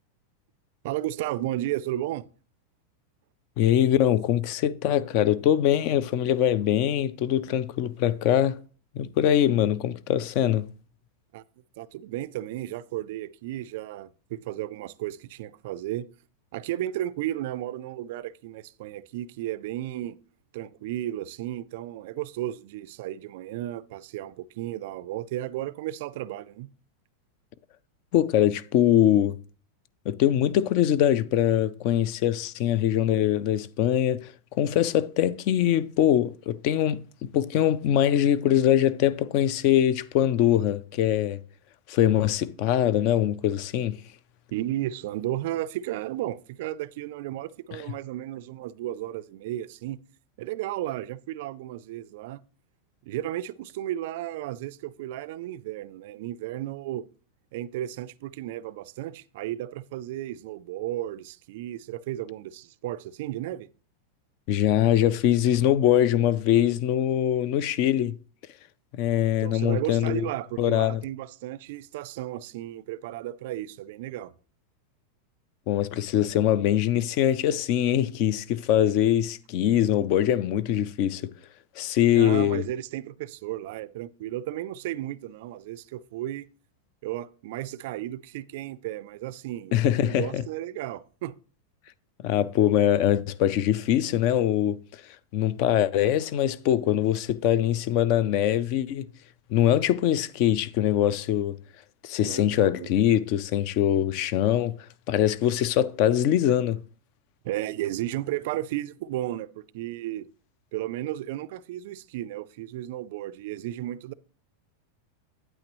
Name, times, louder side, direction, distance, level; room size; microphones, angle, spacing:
voice 1, 0.8-2.3 11.3-11.4 11.8-16.1 16.5-20.2 20.5-26.7 44.5-50.0 50.4-52.4 53.0-57.1 57.5-63.7 69.3-74.3 82.1-86.5 87.0-91.4 102.2-102.9 107.4-110.3 110.7-114.1, right 14 dB, 50° right, 0.3 m, -34 dB
voice 2, 3.6-8.6 9.0-10.7 28.1-29.4 30.1-41.4 41.9-44.0 64.5-68.2 68.9-70.3 70.6-71.0 75.7-81.3 81.8-82.6 89.7-90.4 92.2-94.8 95.3-99.1 99.5-101.6 102.0-104.7 105.1-106.8, left 11 dB, 35° left, 0.4 m, -23 dB
9.0 x 8.8 x 3.0 m
supercardioid pair, 175°, 0 cm